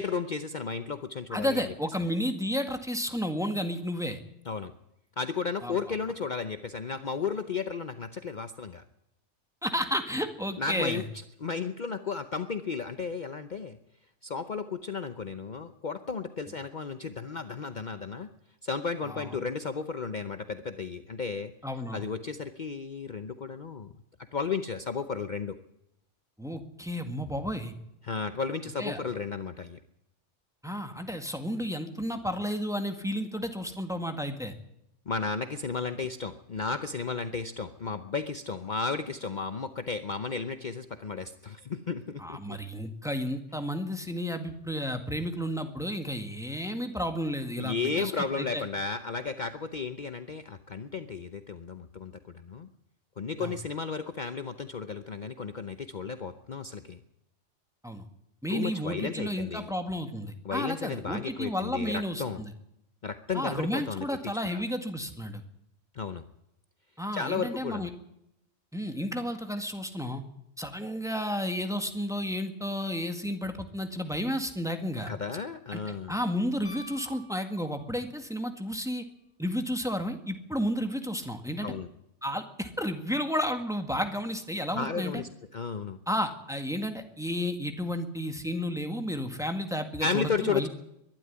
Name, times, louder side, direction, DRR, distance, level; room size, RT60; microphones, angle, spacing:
voice 1, 0.0-1.7 4.5-4.7 5.2-8.8 10.6-11.0 11.4-13.8 14.2-18.3 18.6-21.5 21.9-23.9 24.3-25.6 28.0-29.8 35.1-42.6 47.6-52.7 53.2-57.0 58.5-59.7 60.4-62.4 63.0-64.1 65.9-66.2 67.1-67.9 75.1-76.1 81.6-81.9 84.7-86.0 90.0-90.7, left 5 dB, 45° left, 9 dB, 0.9 m, -33 dB
voice 2, 1.3-4.2 5.6-5.7 9.6-11.0 19.1-19.3 21.6-22.0 26.4-27.7 28.8-29.0 30.6-34.5 42.2-48.6 53.4-53.6 57.8-58.0 58.4-62.5 63.3-65.4 67.0-67.9 68.7-70.2 70.6-75.1 75.7-75.8 76.1-79.0 79.4-81.7 82.2-85.2 86.1-90.7, equal, 5° right, 6 dB, 1.9 m, -32 dB
Piano, 76.6-78.2 80.6-80.7, right 1 dB, 65° left, 3.3 m, -48 dB
22.0 x 12.0 x 9.7 m, 0.81 s
omnidirectional pair, 1.2 m